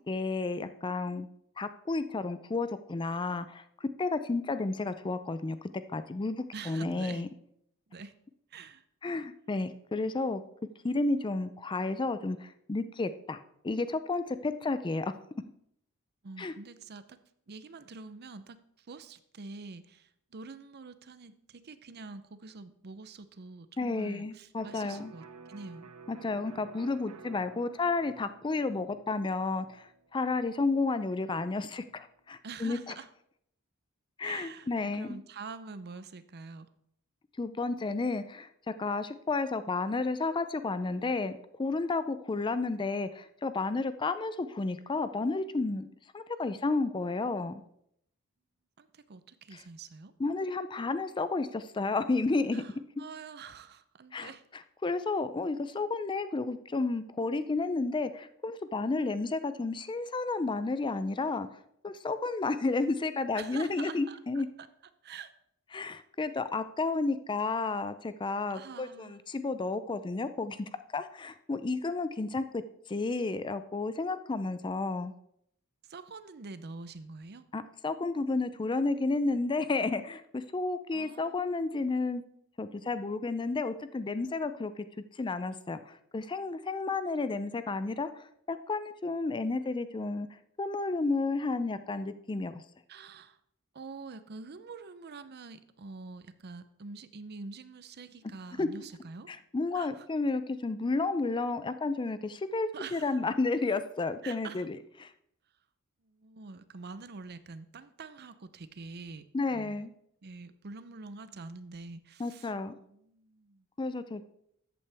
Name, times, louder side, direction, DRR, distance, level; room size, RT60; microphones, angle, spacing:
voice 1, 0.1-1.3 1.6-7.3 9.0-10.4 10.8-13.4 13.6-15.1 16.4-16.5 23.8-25.1 26.1-32.8 34.2-35.2 37.4-45.9 46.1-47.6 49.5-49.6 50.2-52.6 54.1-54.3 54.8-64.5 65.7-72.6 72.9-75.1 77.5-82.2 82.6-84.8 85.2-90.3 90.6-92.6 98.6-98.7 99.3-105.1 109.3-109.9 112.2-112.7 113.8-114.2, left 3 dB, 20° left, 12 dB, 0.4 m, -32 dB
voice 2, 6.5-7.2 7.9-8.1 8.5-8.8 16.2-17.2 17.5-25.9 32.4-33.1 34.2-36.7 48.8-50.1 52.5-54.4 63.3-64.7 65.0-65.3 68.5-69.2 75.8-77.5 80.9-81.5 92.9-93.4 93.7-99.3 99.7-100.1 102.7-103.2 104.2-104.7 106.0-109.8 110.2-112.5 112.8-113.6, right 4 dB, 45° right, 13 dB, 0.6 m, -46 dB
Electric guitar, 24.6-32.2, right 5 dB, 90° right, 0.8 m, -54 dB
13.5 x 8.6 x 3.4 m, 0.73 s
head